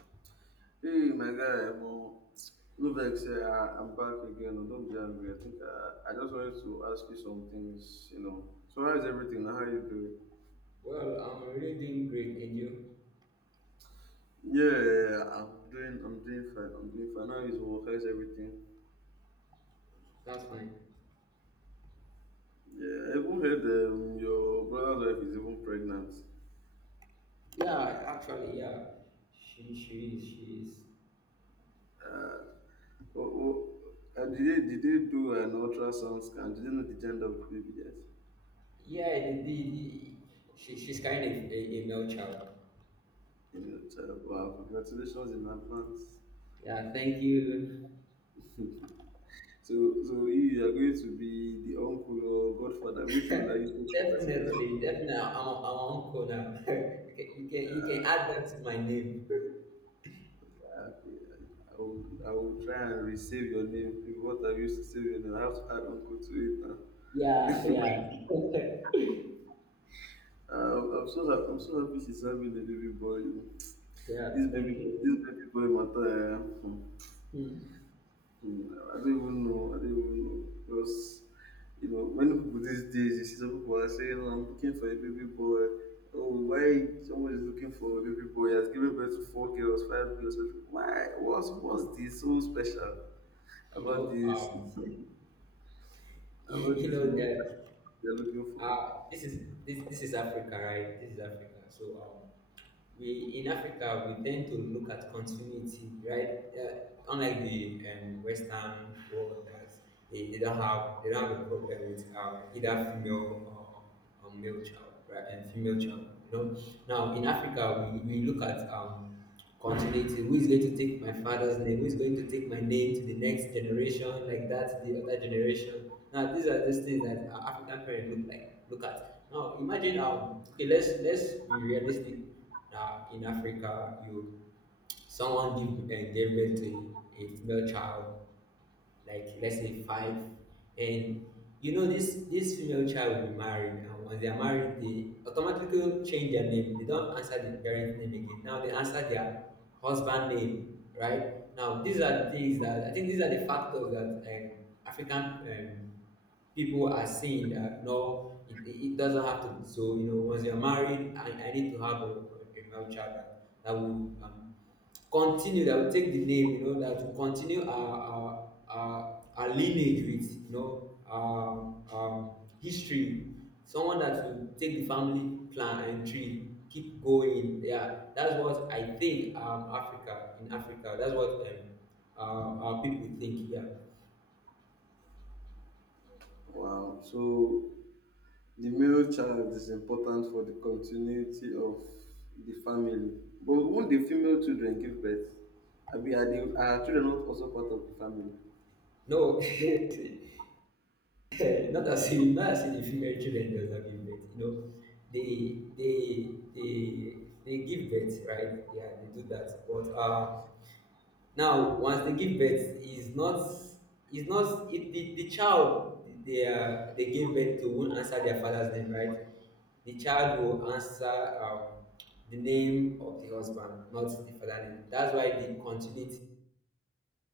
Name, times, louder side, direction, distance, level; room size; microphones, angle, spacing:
voice 1, 0.8-2.1 2.4-2.5 2.8-8.4 8.8-10.2 14.4-18.6 22.7-26.1 32.0-32.5 33.1-37.9 43.5-45.9 48.6-48.9 49.3-54.6 57.7-58.1 60.4-66.8 67.5-68.0 69.9-70.2 70.5-73.7 74.3-77.1 78.4-81.5 81.8-85.8 86.1-93.0 93.5-94.5 94.8-95.0 96.5-97.3 98.0-98.6 132.5-132.6 148.3-148.4 186.5-187.7 188.6-191.8 192.3-195.3 195.9-198.3 217.2-217.3, equal, 60° right, 1.9 m, -33 dB
voice 2, 10.8-12.8 20.3-20.8 27.5-28.9 29.4-30.7 38.8-40.1 40.6-42.5 46.6-47.8 53.1-53.5 53.9-59.5 60.0-60.3 62.2-62.3 67.1-69.3 74.1-75.0 77.3-77.6 93.8-94.6 96.5-97.5 98.6-102.2 103.0-109.7 110.1-113.8 114.2-119.1 119.6-132.2 132.7-134.3 134.9-136.9 137.1-138.2 139.1-140.3 140.8-141.2 141.6-149.4 149.8-150.7 150.9-155.9 156.6-163.3 163.6-164.5 165.1-172.4 172.6-173.3 173.7-181.7 182.2-183.7 186.1-186.2 195.9-196.0 199.1-200.4 201.3-204.6 205.1-210.8 211.4-213.6 214.1-219.3 219.9-221.8 222.3-226.2, equal, 25° right, 3.9 m, -33 dB
28.5 x 19.5 x 5.3 m
head